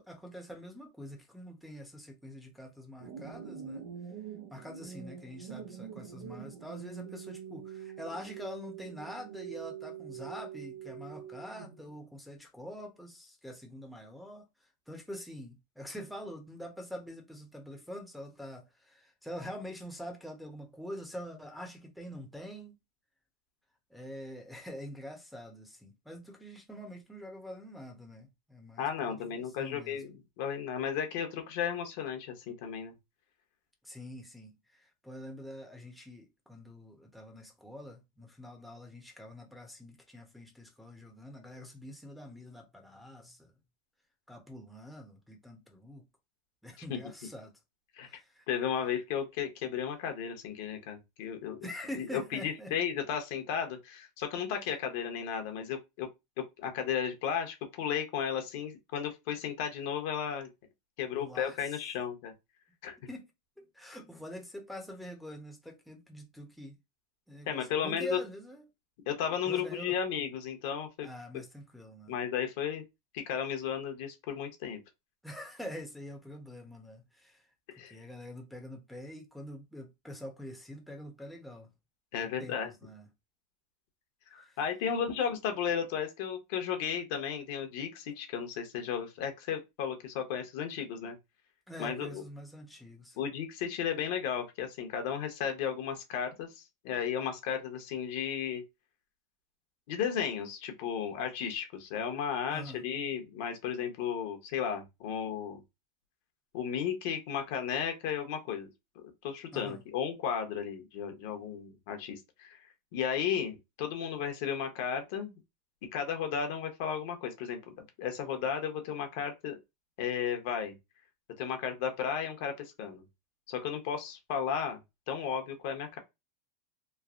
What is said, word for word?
Acontece a mesma coisa que como tem essa sequência de cartas marcadas, né? Marcadas assim, né? Que a gente sabe só com essas marcas e tal. Às vezes a pessoa, tipo, ela acha que ela não tem nada e ela tá com o Zap, que é a maior carta, ou com sete copas, que é a segunda maior. Então, tipo assim, é o que você falou, não dá pra saber se a pessoa tá blefando, se ela tá. Se ela realmente não sabe que ela tem alguma coisa, se ela acha que tem, não tem. É, é engraçado, assim. Mas tu que a gente normalmente não joga valendo nada, né? É mais Ah, por não, também nunca diversão mesmo. joguei valendo nada. Mas é que o truco já é emocionante assim também, né? Sim, sim. Pô, eu lembro da a gente, quando eu tava na escola, no final da aula a gente ficava na pracinha que tinha à frente da escola jogando, a galera subia em cima da mesa da praça, ficava pulando, gritando truco. É engraçado. Teve uma vez que eu que- quebrei uma cadeira sem querer, cara. Que eu, eu, eu pedi seis, eu tava sentado, só que eu não taquei a cadeira nem nada, mas eu, eu, eu, a cadeira era de plástico, eu pulei com ela assim, quando eu fui sentar de novo, ela quebrou o pé, eu caí no Nossa. chão, cara. O foda é que você passa vergonha, né? Você tá querendo pedir truque. É É, mas negócio. pelo Porque menos às eu, vezes é. eu tava num Mas grupo de ganhou. amigos, então foi. Ah, mais tranquilo, né? Mas daí foi. Ficaram me zoando disso por muito tempo. Esse aí é o problema, né? Que a galera não pega no pé e quando o pessoal conhecido pega no pé legal. É Há verdade. tempos, né? Aí tem outros jogos de tabuleiro atuais que eu, que eu joguei também. Tem o Dixit, que eu não sei se você já ouviu. É que você falou que só conhece os antigos, né? É, eu Mas conheço os o, mais antigos. o Dixit ele é bem legal, porque assim, cada um recebe algumas cartas, e aí é umas cartas assim de, de desenhos, tipo, artísticos. É uma arte Aham. ali, mas, por exemplo, sei lá, o, o Mickey com uma caneca e alguma coisa. Tô chutando aqui. Aham. Ou um quadro ali de, de algum artista. E aí, todo mundo vai receber uma carta e cada rodada um vai falar alguma coisa. Por exemplo, essa rodada eu vou ter uma carta, é, vai, eu tenho uma carta da praia e um cara pescando. Só que eu não posso falar tão óbvio qual é a minha carta.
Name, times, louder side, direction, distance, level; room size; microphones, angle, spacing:
voice 1, 0.0-3.9 4.5-22.7 23.9-30.0 33.8-43.5 44.3-46.0 46.6-47.6 48.0-48.5 51.6-52.7 61.2-61.8 63.1-63.3 63.6-66.8 67.3-68.6 69.4-69.9 71.0-72.1 75.2-81.7 82.2-83.1 84.3-84.6 91.7-93.2 102.5-102.9 109.5-109.8, equal, ahead, 0.7 m, -45 dB
sound 1, 3.0-12.0, right 8 dB, 75° right, 0.6 m, -44 dB
voice 2, 28.8-32.9 46.9-47.0 48.0-48.1 48.5-51.6 52.0-56.1 56.6-60.5 61.0-62.3 62.8-63.0 67.5-68.2 69.1-71.1 72.1-72.8 73.1-74.8 77.7-78.0 82.1-82.7 84.3-91.2 91.8-92.2 93.2-98.6 99.9-105.6 106.5-108.7 109.2-112.6 112.9-115.3 115.9-117.6 118.0-119.6 120.0-120.7 121.4-122.5 122.8-123.0 123.5-124.8 125.1-126.0, left 8 dB, 65° left, 0.9 m, -34 dB
3.1 x 2.1 x 2.4 m
supercardioid pair, 130°, 0 cm